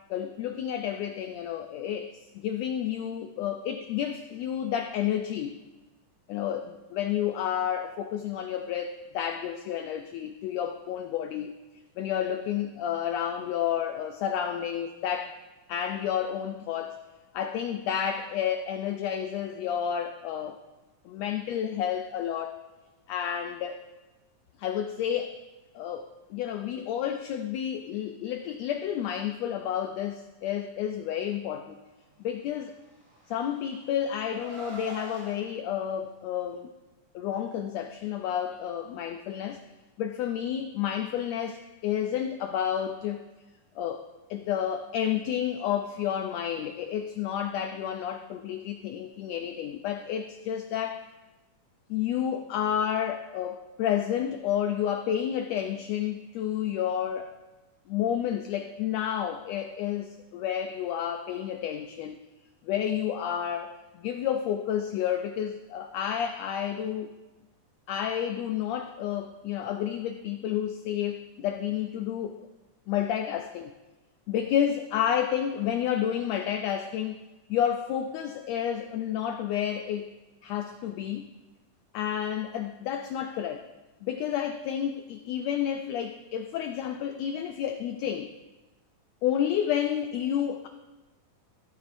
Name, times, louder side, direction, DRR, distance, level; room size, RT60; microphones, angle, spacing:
voice 1, 0.1-5.6 6.3-11.5 12.0-15.4 15.7-17.0 17.3-20.6 21.0-22.6 23.1-23.8 24.6-25.4 25.7-31.8 32.2-32.7 33.3-36.7 37.1-39.6 40.0-43.2 43.8-44.0 44.3-51.1 51.9-57.4 57.9-62.2 62.6-67.1 67.9-72.5 72.9-73.7 74.3-77.2 77.5-80.1 80.4-81.3 81.9-83.6 84.0-88.3 89.2-90.7, left 9 dB, 90° left, 7 dB, 1.5 m, -30 dB
Car, 32.8-35.4, right 3 dB, 20° right, 2.6 m, -44 dB
14.5 x 9.1 x 2.6 m, 1.1 s
omnidirectional pair, 3.6 m